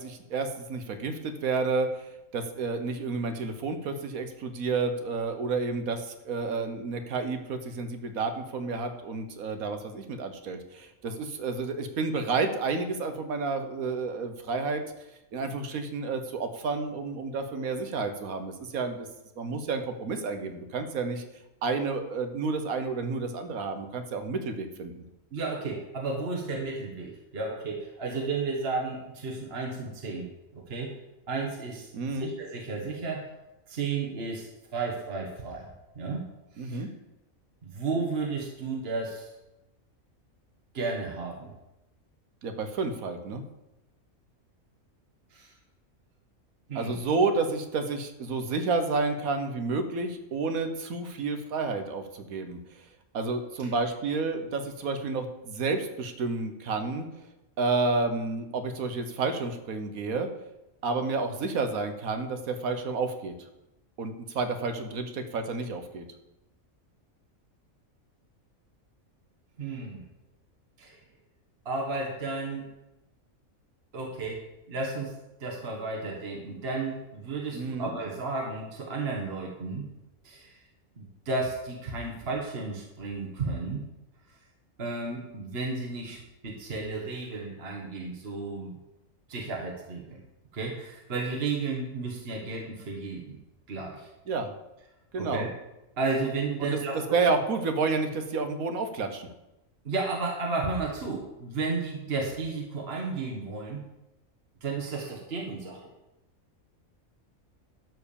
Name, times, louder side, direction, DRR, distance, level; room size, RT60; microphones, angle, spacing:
voice 1, 0.0-14.8 15.3-19.1 19.4-21.2 21.6-25.0 31.9-32.3 36.6-36.9 42.4-43.4 46.7-52.8 53.1-57.1 57.6-60.3 60.8-63.3 64.0-66.1 77.5-77.9 94.3-94.5 95.1-95.4 96.6-96.8 97.1-99.3, right 4 dB, 85° right, 7 dB, 1.5 m, -30 dB
voice 2, 25.3-30.9 31.3-33.3 33.7-35.7 35.9-36.2 36.5-36.9 37.6-39.3 40.7-41.5 45.3-45.5 46.7-46.9 69.6-70.1 70.8-71.0 71.6-72.7 73.9-74.4 74.7-75.1 75.4-79.9 80.2-80.5 81.0-83.8 84.8-88.8 89.3-90.2 90.5-93.4 93.7-94.1 95.1-95.5 96.0-97.0 99.8-103.8 104.6-105.9, right 3 dB, 45° right, 0 dB, 1.6 m, -33 dB
12.0 x 4.7 x 7.0 m, 0.94 s
omnidirectional pair, 1.4 m